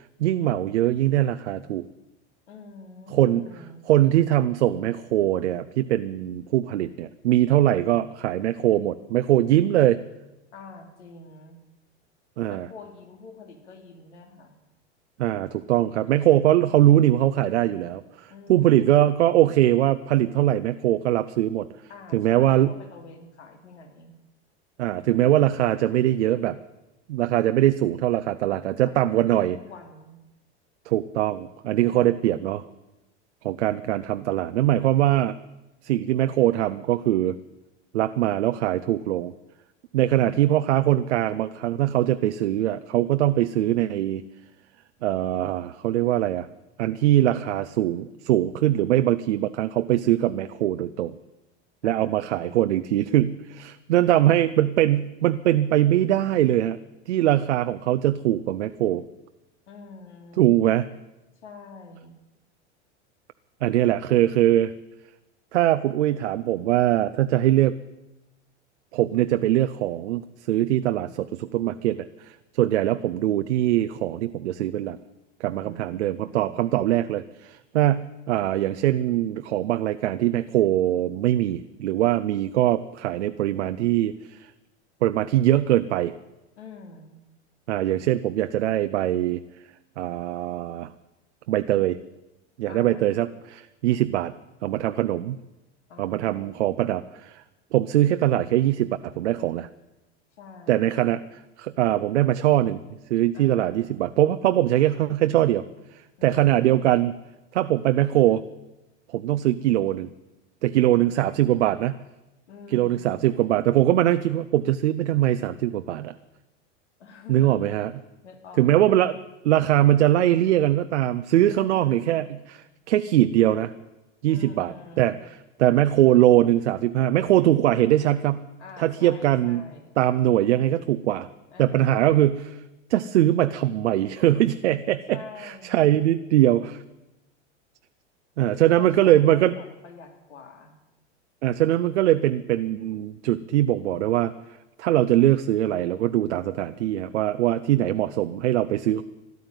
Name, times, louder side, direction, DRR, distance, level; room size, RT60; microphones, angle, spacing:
voice 1, 0.2-1.9 3.1-3.4 3.9-10.0 12.4-12.7 15.2-21.7 22.1-22.8 24.8-26.6 27.1-29.6 30.9-32.6 33.4-35.4 35.8-37.4 37.9-39.3 39.9-44.2 45.0-46.5 46.8-51.1 51.8-56.8 57.1-59.1 60.4-60.9 63.6-64.7 65.5-67.8 68.9-75.0 75.4-84.5 85.0-86.1 87.7-89.4 90.0-90.9 91.5-92.0 92.6-94.3 94.6-95.4 96.0-97.4 97.7-99.7 100.7-102.8 103.1-105.6 105.9-107.1 107.5-108.4 109.1-110.1 110.6-112.0 112.7-116.1 117.3-117.9 118.6-119.2 119.4-123.7 124.2-125.3 125.6-128.5 128.8-129.6 130.0-131.3 131.6-132.6 132.9-136.8 138.4-139.5 141.4-144.3 144.8-149.0, right 13 dB, 75° right, 11 dB, 0.7 m, -22 dB
voice 2, 2.5-3.9 10.5-11.6 12.5-14.6 18.3-19.1 21.9-24.1 28.8-30.2 31.7-32.5 40.1-40.7 51.8-52.7 54.1-54.7 59.7-60.5 61.4-62.2 75.6-76.6 86.6-87.2 92.6-93.2 95.9-96.6 100.3-101.0 103.3-103.9 106.2-106.9 110.8-111.3 112.5-113.2 117.0-117.8 118.2-119.0 121.5-122.2 124.3-125.2 128.6-130.0 131.5-132.2 135.1-135.8 138.5-140.7, left 3 dB, 80° left, 5 dB, 2.7 m, -46 dB
13.0 x 11.5 x 9.0 m, 1.0 s
hypercardioid pair, 95°, 35 cm